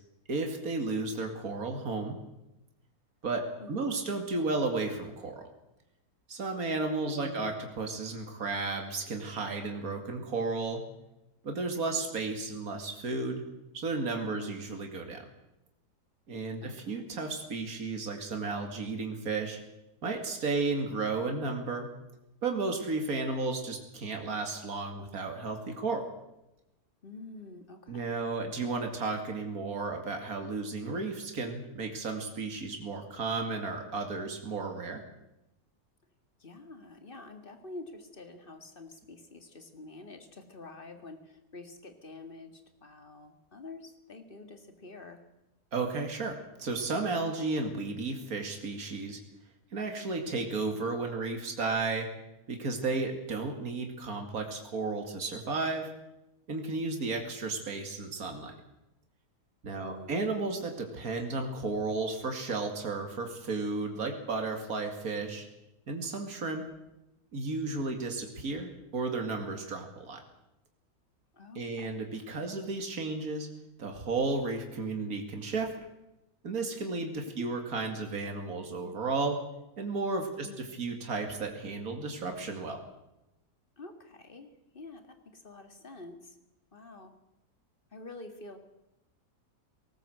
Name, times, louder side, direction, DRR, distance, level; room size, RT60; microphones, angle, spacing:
voice 1, 0.3-2.2 3.2-5.4 6.3-10.9 11.4-13.4 13.7-15.2 16.3-19.6 20.0-21.9 22.4-26.1 27.9-35.0 45.7-49.2 49.7-52.1 52.5-55.9 56.5-58.5 59.6-65.5 65.9-66.7 67.3-70.2 71.5-73.5 73.8-75.8 76.4-79.5 79.8-82.8, right 3 dB, 60° right, 4 dB, 2.8 m, -33 dB
voice 2, 3.6-3.9 7.0-7.5 14.3-14.6 16.6-17.0 27.0-28.1 36.4-42.5 42.8-45.2 59.8-60.3 71.3-72.0 77.4-77.5 80.4-80.7 83.8-86.4 86.7-87.1 87.9-88.6, left 2 dB, 35° left, 7 dB, 2.1 m, -47 dB
19.0 x 18.5 x 7.9 m, 0.92 s
omnidirectional pair, 1.7 m